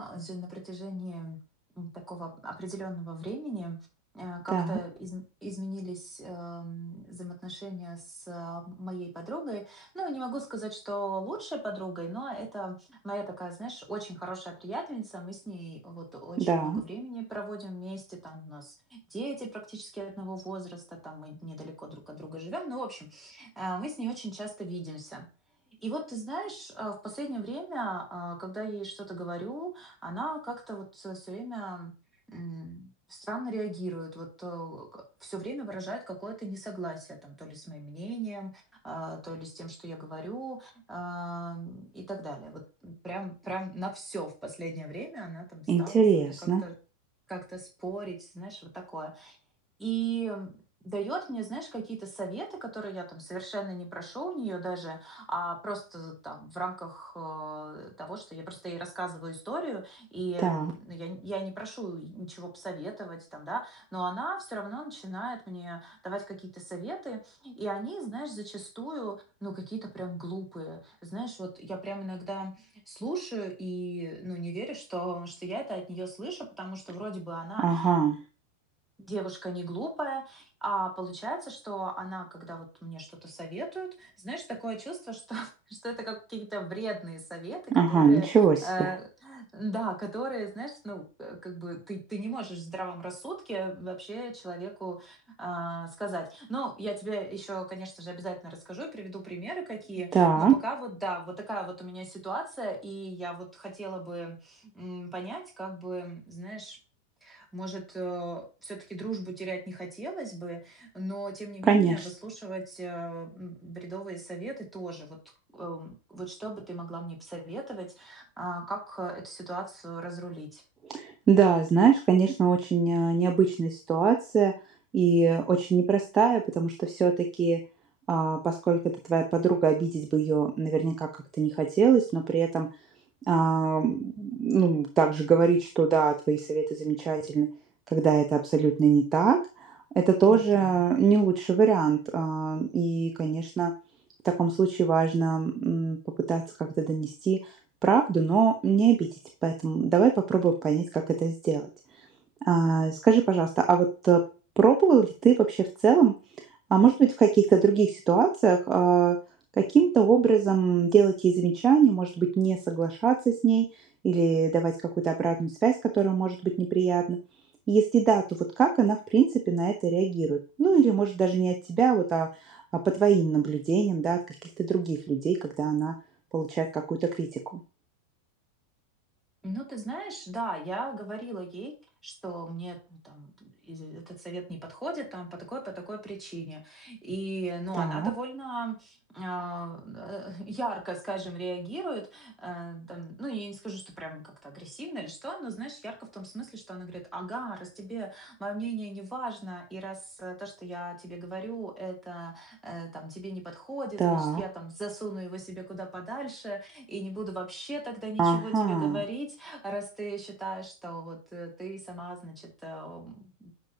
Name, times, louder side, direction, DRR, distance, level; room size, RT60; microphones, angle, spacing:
voice 1, 0.0-1.4 1.8-3.8 4.1-25.3 25.8-31.9 32.3-46.3 46.6-46.7 47.3-49.4 49.8-50.6 50.8-77.9 79.0-106.8 107.2-115.2 115.5-120.6 140.3-140.9 179.4-181.7 182.0-213.5, right 2 dB, 5° right, -1 dB, 2.6 m, -37 dB
voice 2, 16.4-16.8 45.7-46.6 60.4-60.7 77.6-78.2 87.7-88.9 100.1-100.5 111.6-112.1 120.9-124.5 124.9-127.6 128.1-128.8 129.1-131.1 131.3-132.7 133.3-137.5 137.9-143.7 144.4-146.0 146.3-147.5 147.8-149.1 149.4-151.7 152.4-154.2 154.6-156.1 156.7-159.2 159.6-167.2 167.7-175.9 176.3-177.6 187.8-188.1 204.0-204.4 208.2-209.0, right 6 dB, 25° right, 3 dB, 1.0 m, -23 dB
10.5 x 5.4 x 2.8 m, 0.33 s
figure-of-eight pair, 90°, 0 cm